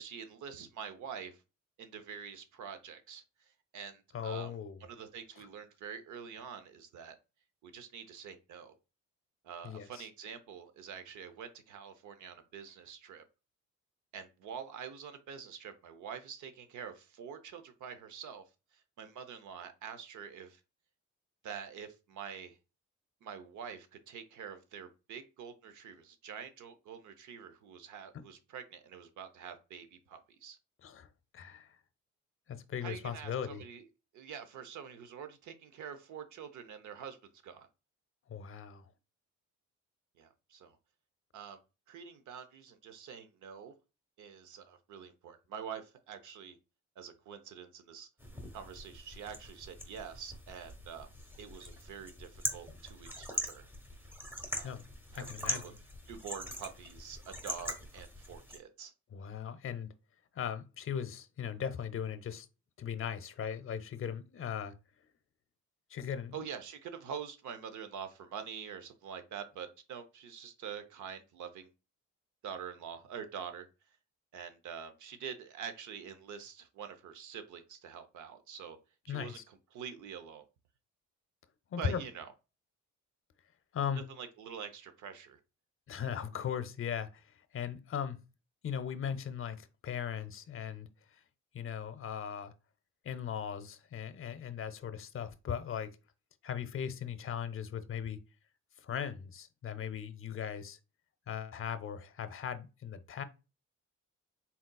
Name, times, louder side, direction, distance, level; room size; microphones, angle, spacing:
voice 1, 0.0-1.4 1.8-4.5 4.9-7.1 7.6-8.8 9.4-13.2 14.1-18.4 18.7-20.6 21.4-22.6 23.2-30.6 32.8-33.8 34.1-37.2 37.4-37.7 40.2-40.8 41.3-41.6 41.9-43.7 44.2-46.6 47.0-48.1 48.5-51.1 51.4-53.7 54.5-54.8 55.1-55.7 56.1-58.9 66.3-71.7 72.4-73.7 74.3-78.8 79.1-80.4 81.7-82.3 84.2-85.4, right 7 dB, 75° right, 0.8 m, -46 dB
voice 2, 4.1-4.8 9.6-10.1 30.8-31.1 31.3-31.8 32.5-33.6 38.3-38.9 54.6-54.8 55.1-55.8 59.1-59.9 60.3-62.5 62.8-64.7 65.9-66.4 79.1-79.4 81.7-82.0 83.7-84.0 85.9-88.2 88.6-91.2 91.5-92.5 93.0-95.9 96.4-98.2 98.8-100.8 101.3-103.2, left 8 dB, 45° left, 0.6 m, -38 dB
sound 1, 48.2-58.6, equal, 5° right, 1.2 m, -42 dB
4.2 x 3.9 x 2.3 m
cardioid pair, 90°, 30 cm